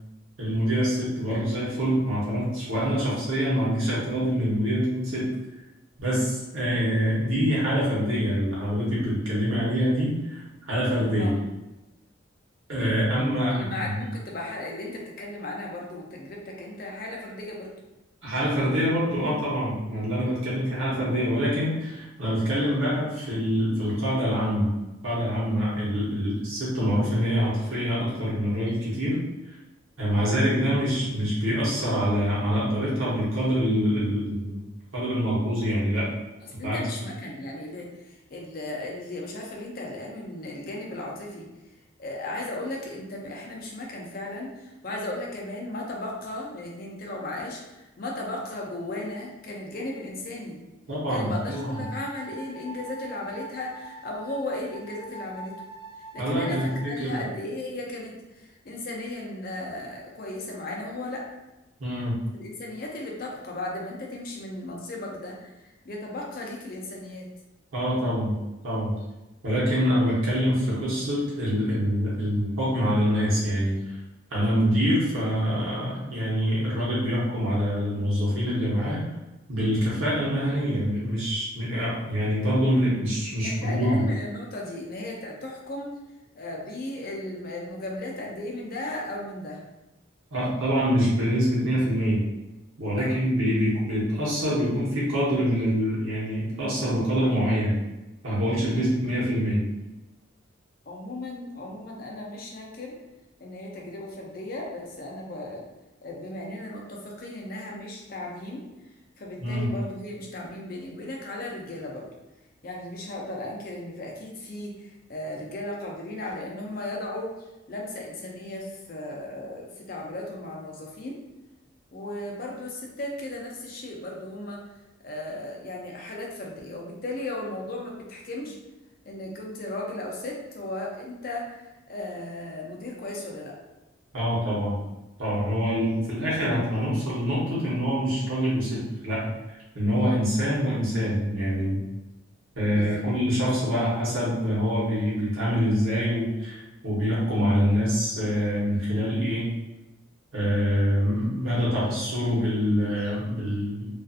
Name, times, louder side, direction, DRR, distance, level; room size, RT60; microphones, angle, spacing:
voice 1, 0.4-5.3 6.0-11.3 12.7-14.0 18.2-24.7 25.0-29.2 29.5-29.6 30.0-34.6 34.9-36.1 36.6-36.8 50.9-51.8 56.2-57.2 61.8-62.2 67.7-68.3 68.6-68.9 69.4-74.0 74.3-79.0 79.5-84.0 90.3-92.2 92.8-97.8 98.2-99.6 109.4-109.7 134.1-134.8 135.2-141.8 142.5-149.5 150.3-153.9, equal, 85° right, -8 dB, 0.9 m, -25 dB
voice 2, 13.4-17.7 36.6-41.5 42.0-50.6 51.1-55.5 56.1-61.2 62.3-67.2 83.4-85.9 86.3-89.6 93.0-93.2 98.7-98.9 100.9-103.0 103.4-105.6 106.0-108.6 109.2-112.1 112.6-117.3 117.7-121.2 121.9-124.6 125.0-128.6 129.1-133.5 142.7-143.0, left 1 dB, 45° left, -1 dB, 0.5 m, -36 dB
sound 1, 51.2-56.8, right 2 dB, 35° right, 0.5 m, -43 dB
2.5 x 2.5 x 2.4 m, 1.0 s
head